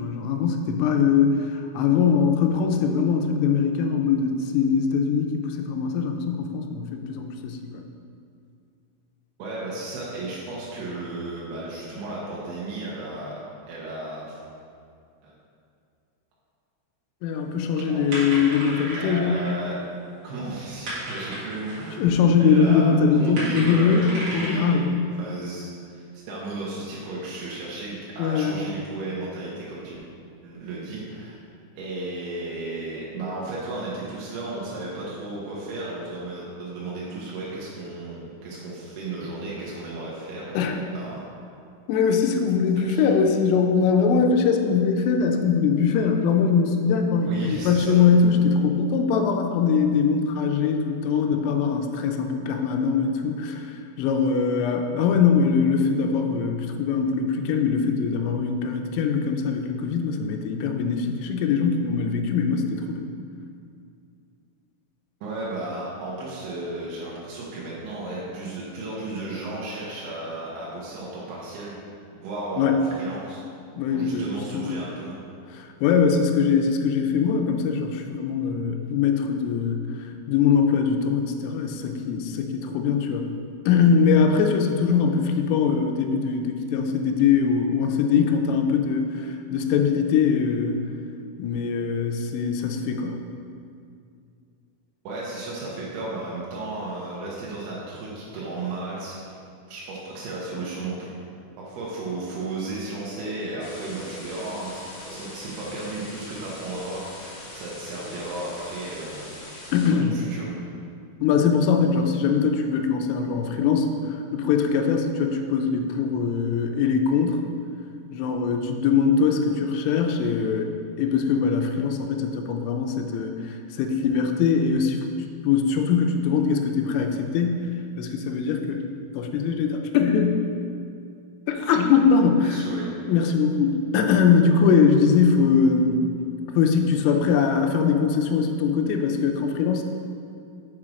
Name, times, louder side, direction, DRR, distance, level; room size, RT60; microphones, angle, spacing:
voice 1, 0.0-7.8 17.2-19.5 22.0-25.0 28.2-28.6 40.6-40.8 41.9-63.1 72.6-72.8 73.8-74.7 75.5-83.3 83.7-90.8 91.4-93.2 109.7-110.2 111.2-113.9 114.3-117.5 118.1-120.7 121.0-125.1 125.4-127.7 128.0-128.8 129.1-130.5 131.5-132.6 133.1-136.1 136.5-139.8, left 6 dB, 85° left, 4 dB, 3.1 m, -22 dB
voice 2, 9.4-13.4 13.7-14.4 15.2-15.3 17.8-18.2 19.0-19.8 20.2-22.1 22.4-22.9 23.1-24.8 25.2-30.0 30.4-31.4 31.8-41.2 42.9-43.1 47.3-48.0 65.2-71.8 72.1-73.4 73.9-75.2 95.0-99.2 99.7-101.2 101.6-109.4 109.9-110.5 132.4-132.9, right 2 dB, 75° right, -6 dB, 2.4 m, -34 dB
sound 1, 17.3-22.0 22.6-24.8, right 1 dB, 55° right, 1.8 m, -34 dB
sound 2, 103.6-109.9, left 1 dB, 65° left, 1.7 m, -42 dB
7.4 x 4.6 x 4.9 m, 2.4 s
omnidirectional pair, 5.8 m